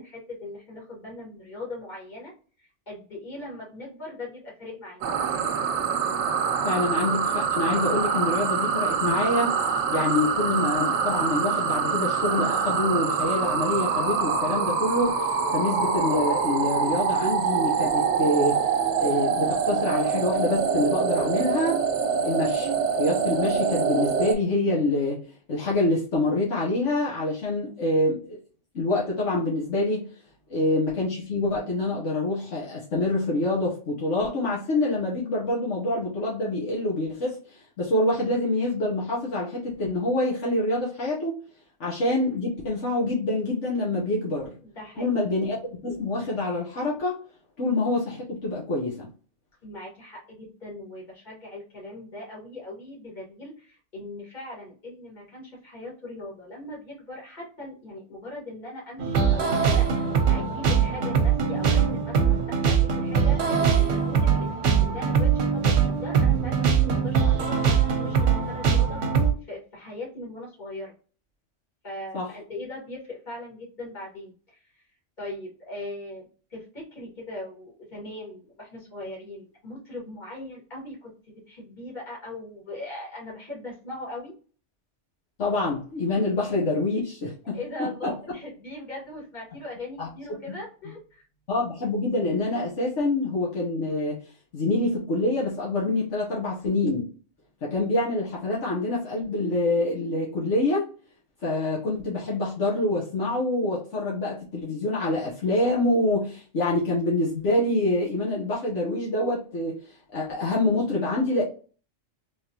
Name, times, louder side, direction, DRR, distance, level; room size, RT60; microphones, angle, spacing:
voice 1, 0.0-2.3 2.6-5.1 44.6-45.2 49.6-64.5 64.8-69.0 69.5-70.9 71.8-74.8 75.2-84.3 87.5-91.2, left 1 dB, 40° left, -5 dB, 2.0 m, -39 dB
sound 1, 5.0-24.3, right 6 dB, 70° right, 0.9 m, -25 dB
voice 2, 6.6-9.5 9.9-18.6 19.0-21.8 22.2-22.7 23.0-25.2 25.5-28.4 28.7-30.0 30.5-41.4 41.8-44.5 45.0-45.6 45.8-47.2 47.6-49.1 72.1-72.3 85.4-88.1 90.0-90.1 91.5-94.2 94.5-97.1 97.6-100.9 101.4-109.8 110.1-111.4, left 2 dB, 75° left, -5 dB, 1.4 m, -26 dB
sound 2, 59.0-69.3, right 6 dB, 85° right, 1.1 m, -22 dB
3.4 x 3.3 x 2.8 m, 0.39 s
omnidirectional pair, 1.2 m